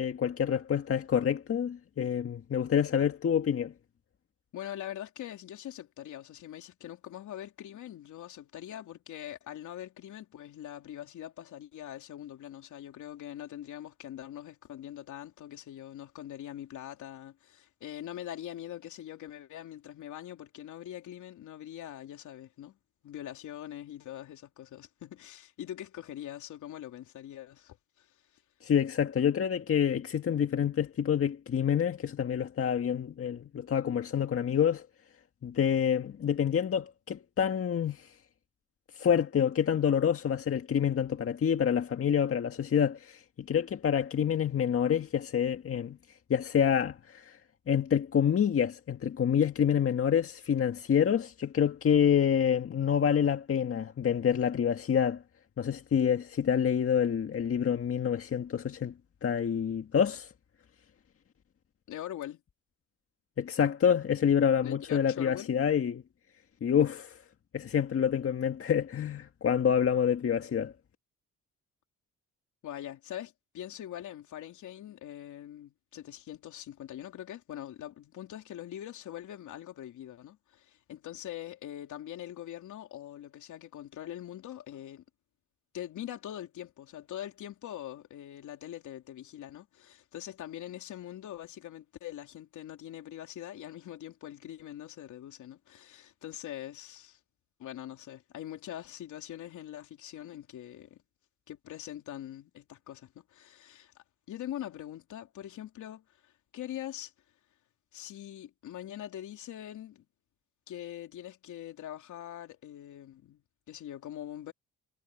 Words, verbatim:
eh, cualquier respuesta es correcta. Eh, me gustaría saber tu opinión. Bueno, la verdad es que yo sí aceptaría, o sea, si me dices que nunca más va a haber crimen, yo aceptaría porque al no haber crimen, pues la privacidad pasaría al segundo plano, o sea, yo creo que no tendríamos que andarnos escondiendo tanto, qué sé yo, no escondería mi plata, eh, no me daría miedo, qué sé yo, que me vean mientras me baño porque no habría crimen, no habría, ya sabes, ¿no? Violaciones y todas esas cosas. ¿Y tú qué escogerías o cómo lo pensarías? Sí, exacto. Yo creo de que existen diferentes tipos de crímenes, que eso también lo estaba viendo, lo estaba conversando con amigos, de, dependiendo qué tan fuerte o qué tan doloroso va a ser el crimen tanto para ti, para la familia o para la sociedad. Y creo que para crímenes menores, ya sea, em, ya sea entre comillas, entre comillas, crímenes menores financieros, yo creo que no vale la pena vender la privacidad. No sé si, si te has leído el, el libro en mil novecientos ochenta y dos. De Orwell. Exacto, ese libro habla ¿De mucho de la George Orwell? privacidad y, y uff, ese siempre lo tengo en mente cuando hablamos de privacidad. Vaya, ¿sabes? Pienso igual en Fahrenheit eh, setecientos cincuenta y uno creo que es. Bueno, la- el punto es que los libros se vuelven algo prohibido, ¿no? Entonces, eh, también el gobierno o lo que sea que controle el mundo eh, te mira todo el tiempo, o sea, todo el tiempo eh, la tele te, te vigila, ¿no? Entonces también en ese mundo básicamente la gente no tiene privacidad y al mismo tiempo el crimen no se reduce, ¿no? Entonces, bueno, no sé, hay muchas situaciones en la ficción en que, que presentan estas cosas, ¿no? Ah, yo tengo una pregunta, por ejemplo, ¿qué harías si mañana te dicen que tienes que trabajar, eh, qué sé yo, como bombero?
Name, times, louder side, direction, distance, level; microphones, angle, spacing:
voice 1, 0.0-3.7 28.6-34.8 35.4-38.0 39.0-46.0 46.3-47.4 47.7-55.2 55.6-58.9 59.2-60.3 63.4-66.0 66.6-67.1 67.5-70.7, left 8 dB, 50° left, 1.8 m, -27 dB
voice 2, 4.5-22.8 23.0-28.1 61.9-62.4 64.6-65.5 72.6-85.0 85.7-97.2 97.6-101.0 101.5-107.1 107.9-110.1 110.7-114.5, left 12 dB, 75° left, 3.4 m, -43 dB
cardioid pair, 90°, 30 cm